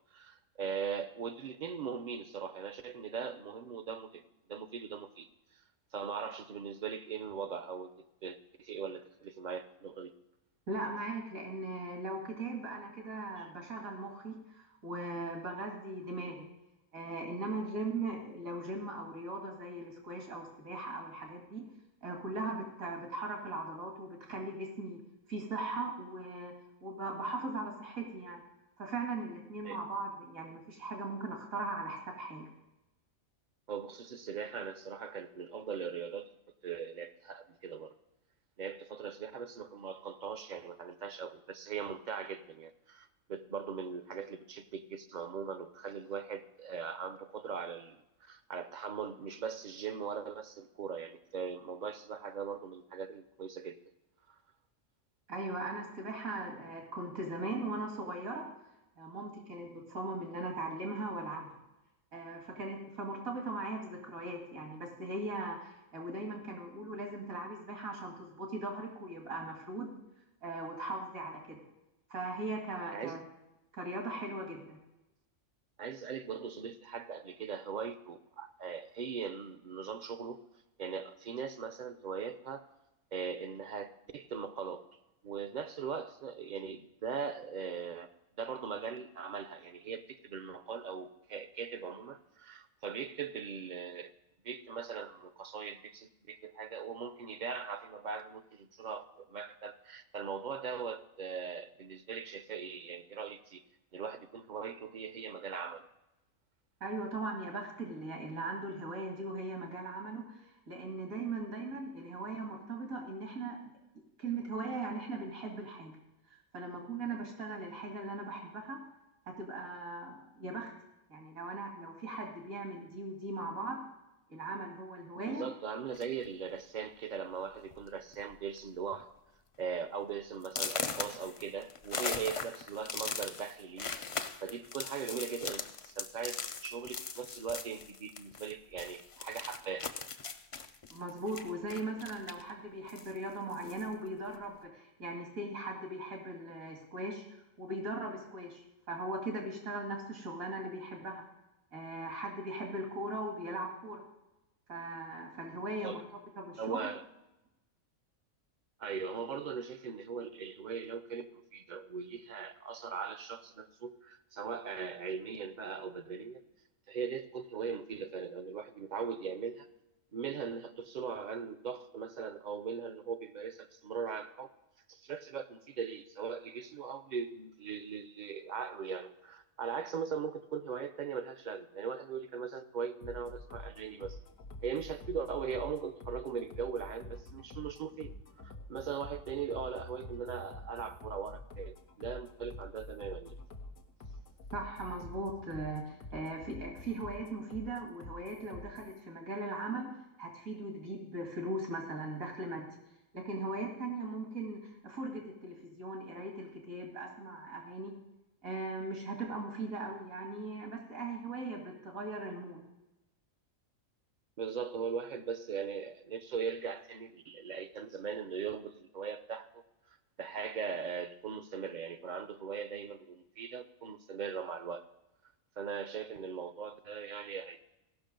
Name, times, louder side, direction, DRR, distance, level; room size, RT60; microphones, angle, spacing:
voice 1, 0.1-4.2 4.5-5.3 5.9-7.9 8.2-10.1 29.6-29.8 33.7-36.3 36.6-37.9 38.6-53.8 54.3-54.4 72.9-73.2 75.8-80.4 80.8-82.7 83.1-84.8 85.2-88.1 88.4-94.1 94.4-103.6 103.9-105.9 125.1-129.1 129.6-133.9 134.4-139.9 155.6-156.0 156.6-157.0 158.8-166.4 166.9-169.7 170.1-174.5 174.9-184.2 184.6-188.1 188.4-193.4 214.4-219.6 220.2-224.8 225.6-227.6, right 6 dB, 50° right, 11 dB, 0.5 m, -40 dB
voice 2, 10.7-16.5 16.9-21.6 22.0-25.0 25.3-26.5 26.8-28.4 28.8-32.5 55.3-58.5 59.0-61.6 62.1-69.9 70.4-71.6 72.1-73.2 73.7-74.8 106.8-113.7 114.2-116.0 116.5-118.8 119.3-120.7 121.1-123.8 124.3-125.4 140.9-147.2 147.6-148.6 148.9-151.2 151.7-154.0 154.7-156.0 156.4-156.8 194.5-202.7 203.1-207.9 208.4-212.6, right 2 dB, 90° right, 1 dB, 2.4 m, -39 dB
sound 1, 125.9-126.3 127.1-127.2 127.6-127.8 128.1-128.6 129.0-129.1 129.6-129.7 130.4-138.5 138.8-142.5 142.9-143.9, left 5 dB, 50° left, 0.3 m, -40 dB
sound 2, 183.0-199.0, left 1 dB, 80° left, 1.6 m, -48 dB
16.5 x 6.0 x 5.2 m, 0.96 s
omnidirectional pair, 1.4 m